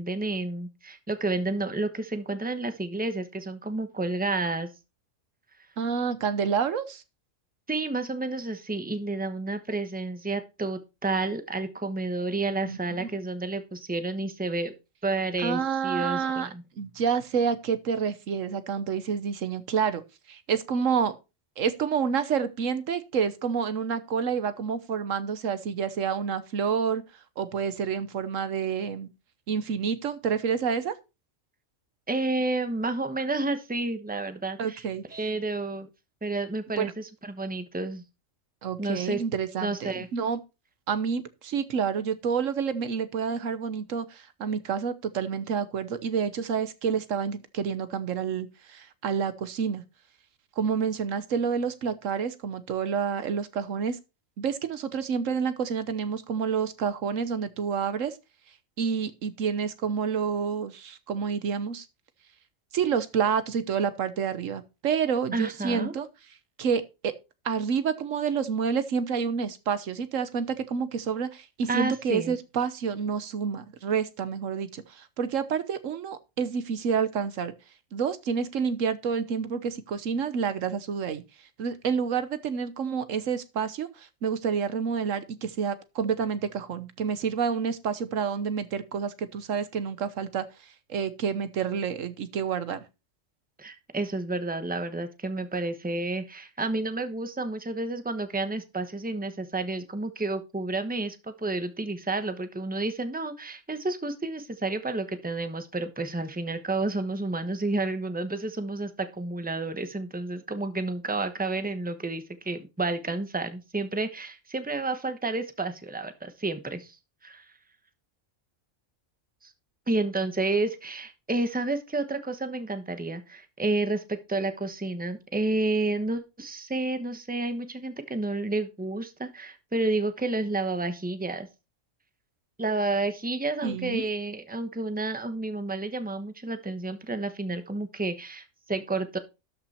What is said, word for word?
venden en, lo que venden, no, lo que se encuentran en las iglesias, que son como colgadas. Ah, ¿candelabros? Sí, más o menos así, y le da una presencia total al comedor y a la sala, que es donde le pusieron, y se ve precioso. Ah, ya sé a qué te refieres a cuando dices diseño. Claro, es como, es como una serpiente que es como en una cola y va como formándose así, ya sea una flor o puede ser en forma de infinito. ¿Te refieres a esa? Eh, más o menos así, la verdad, Ok. pero, pero me Bueno, parece súper bonito. ok, No sé, no interesante. sé. No, a mí sí, claro, yo todo lo que le, me- le pueda dejar bonito a mi casa, totalmente de acuerdo. Y de hecho, ¿sabes qué? Le estaba intent- queriendo cambiar al, a la cocina. Como mencionaste lo de los placares, como todos los cajones, ves que nosotros siempre en la cocina tenemos como los cajones donde tú abres y, y tienes como los, ¿cómo diríamos? Sí, los platos y toda la parte de arriba, pero yo Ajá. siento que eh, arriba como de los muebles siempre hay un espacio, ¿sí? Te das cuenta que como que sobra y Ah, siento que ese sí. espacio no suma, resta, mejor dicho, porque aparte uno es difícil de alcanzar, dos tienes que limpiar todo el tiempo porque si cocinas la grasa sube ahí. Entonces, en lugar de tener como ese espacio, me gustaría remodelar y que sea completamente cajón, que me sirva de un espacio para donde meter cosas que tú sabes que nunca falta eh, que meterle y que guardar. Eso es verdad, la verdad es que me parece, a mí no me gusta muchas veces cuando quedan espacios innecesarios, como que o cúbrame eso para poder utilizarlo, porque uno dice, no, esto es justo y necesario para lo que tenemos, pero pues al fin y al cabo somos humanos y algunas veces somos hasta acumuladores, entonces como que nunca va a caber en lo que dice que va a alcanzar, siempre, siempre va a faltar espacio, la verdad, siempre. Y entonces, eh, ¿sabes qué otra cosa me encantaría eh, respecto a la cocina? Eh, no sé, no sé, hay mucha gente que no le gusta, pero digo que los lavavajillas. Lavavajillas, Sí. aunque, aunque una, a mi mamá le llamaba mucho la atención, pero a la final como que se cortó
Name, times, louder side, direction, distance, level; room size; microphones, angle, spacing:
voice 1, 0.0-4.7 7.7-14.8 15.0-16.6 32.1-34.8 35.1-35.9 36.2-38.0 38.8-39.2 39.6-40.1 65.3-65.9 71.7-72.4 93.6-117.0 117.2-117.4 119.4-119.5 119.9-131.5 132.6-139.2, right 2 dB, 5° right, 1.0 m, -30 dB
voice 2, 5.8-7.0 12.6-13.1 15.4-16.5 16.8-20.0 20.3-21.2 21.6-27.0 27.4-29.1 29.5-30.9 34.6-35.0 36.8-36.9 38.6-40.4 40.9-49.8 50.6-54.0 54.4-58.2 58.8-61.9 62.7-66.1 66.6-67.1 67.4-77.5 77.9-81.2 81.6-90.4 90.9-92.8 133.6-134.0, right 6 dB, 80° right, 1.3 m, -28 dB
12.5 x 5.8 x 4.3 m
omnidirectional pair, 1.3 m